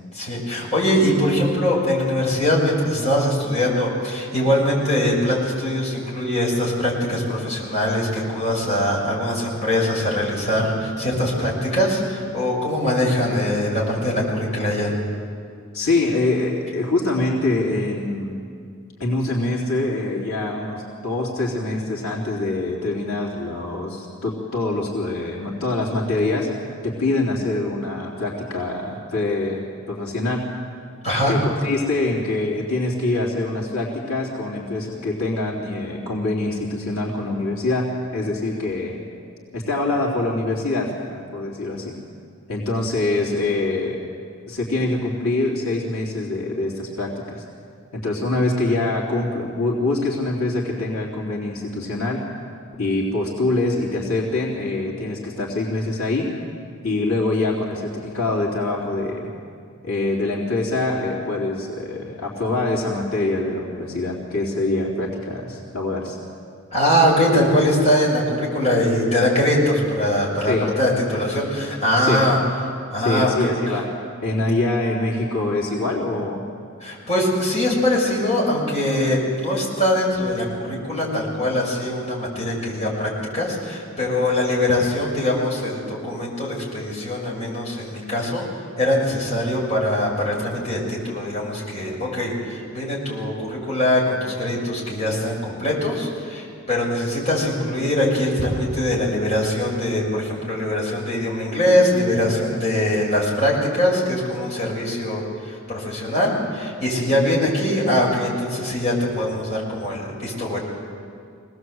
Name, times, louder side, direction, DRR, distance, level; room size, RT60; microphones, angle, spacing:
voice 1, 0.1-14.9 31.0-31.3 66.7-72.4 72.9-73.6 76.8-88.4 88.8-110.6, left 1 dB, 30° left, -4 dB, 6.6 m, -22 dB
voice 2, 15.7-18.4 19.0-26.5 26.8-29.6 29.9-30.5 31.3-39.0 39.5-41.9 42.5-44.0 44.5-47.4 47.9-52.2 52.7-56.3 56.8-59.2 59.8-66.2 70.4-70.7 72.0-72.2 73.0-73.8 74.2-76.4, left 2 dB, 85° left, -3 dB, 3.6 m, -24 dB
24.5 x 19.0 x 8.0 m, 2.3 s
head